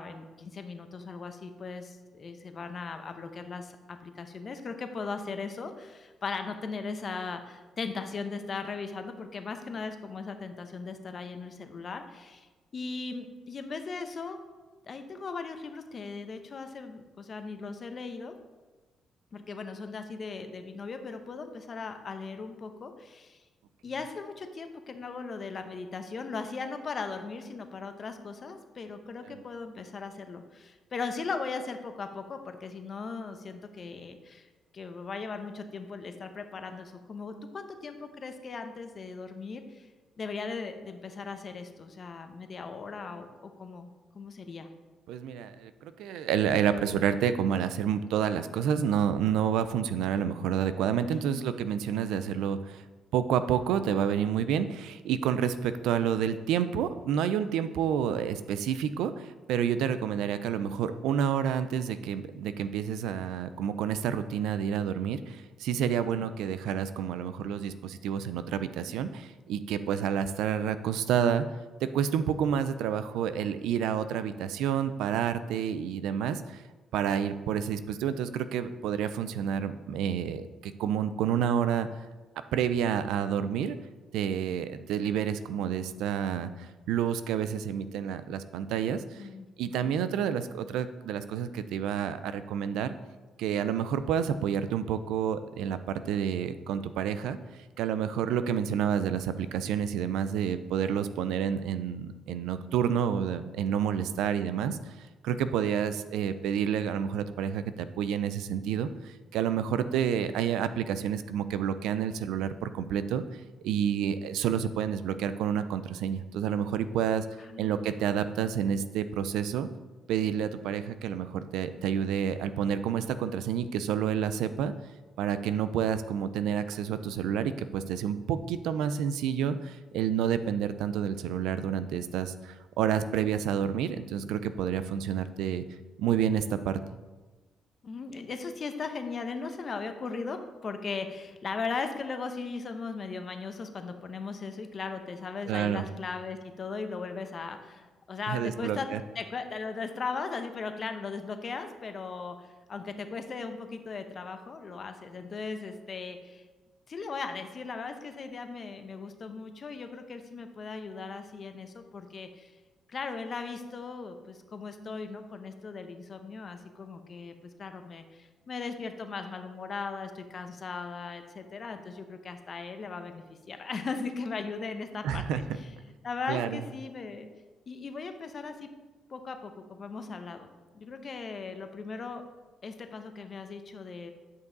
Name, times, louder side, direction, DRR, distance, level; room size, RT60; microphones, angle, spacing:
voice 1, 0.0-12.5 12.7-14.4 14.8-18.3 19.3-23.4 23.8-34.5 34.7-39.9 40.2-43.3 43.6-43.9 44.1-44.7 51.1-51.4 66.2-66.3 89.2-89.5 89.8-89.9 117.4-117.8 137.8-148.9 149.1-156.5 156.9-162.5 162.9-175.7 176.0-177.3 177.7-178.7 179.1-180.5 180.7-182.2 182.6-184.1, left 4 dB, 45° left, 7 dB, 0.9 m, -38 dB
voice 2, 45.1-52.8 53.1-71.4 71.8-76.6 76.9-81.9 82.5-83.8 84.1-89.3 89.6-92.9 93.4-97.4 97.8-104.9 105.2-113.2 113.6-117.3 117.6-119.7 120.1-124.7 125.2-135.6 136.0-136.8 145.5-145.8 148.3-149.0 175.0-175.4 176.3-176.6, right 8 dB, 90° right, 12 dB, 0.4 m, -29 dB
9.4 x 5.5 x 3.9 m, 1.2 s
cardioid pair, 90°, 0 cm